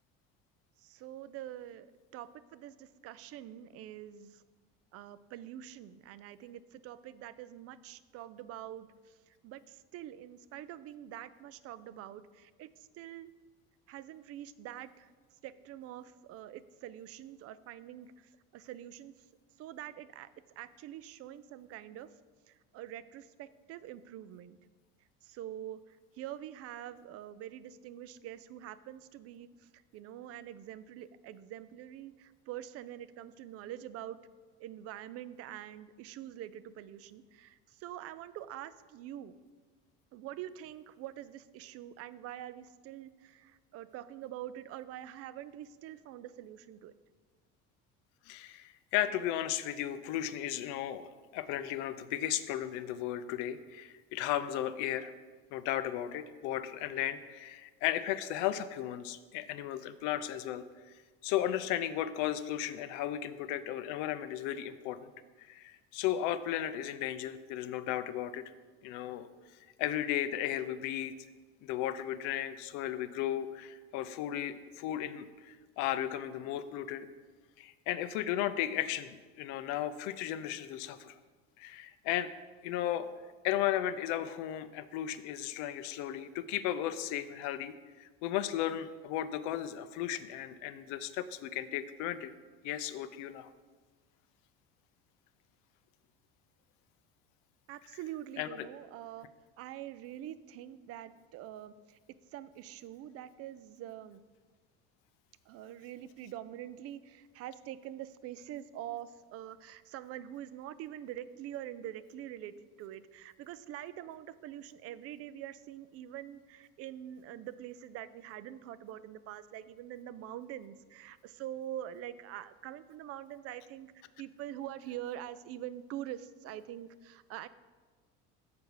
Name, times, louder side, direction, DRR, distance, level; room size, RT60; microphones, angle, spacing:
voice 1, 0.8-1.9 2.1-4.4 4.9-8.9 9.4-12.7 13.0-13.3 13.9-15.1 15.4-18.1 18.5-19.1 19.6-20.3 20.6-22.1 22.7-24.6 25.2-25.8 26.2-29.5 29.9-34.2 34.6-39.3 40.1-46.9 97.7-99.3 99.6-101.7 102.3-104.2 105.5-112.5 112.8-123.9 124.2-127.5, right 12 dB, 50° right, 15 dB, 0.4 m, -45 dB
voice 2, 48.3-55.1 55.5-60.6 61.2-65.1 65.4-68.4 68.8-69.3 69.8-71.1 71.6-77.1 77.6-81.1 81.6-82.3 82.6-83.1 83.4-92.3 92.6-93.5 98.4-98.7, left 12 dB, 70° left, 13 dB, 0.5 m, -35 dB
6.6 x 5.1 x 4.6 m, 1.4 s
supercardioid pair, 100°, 31 cm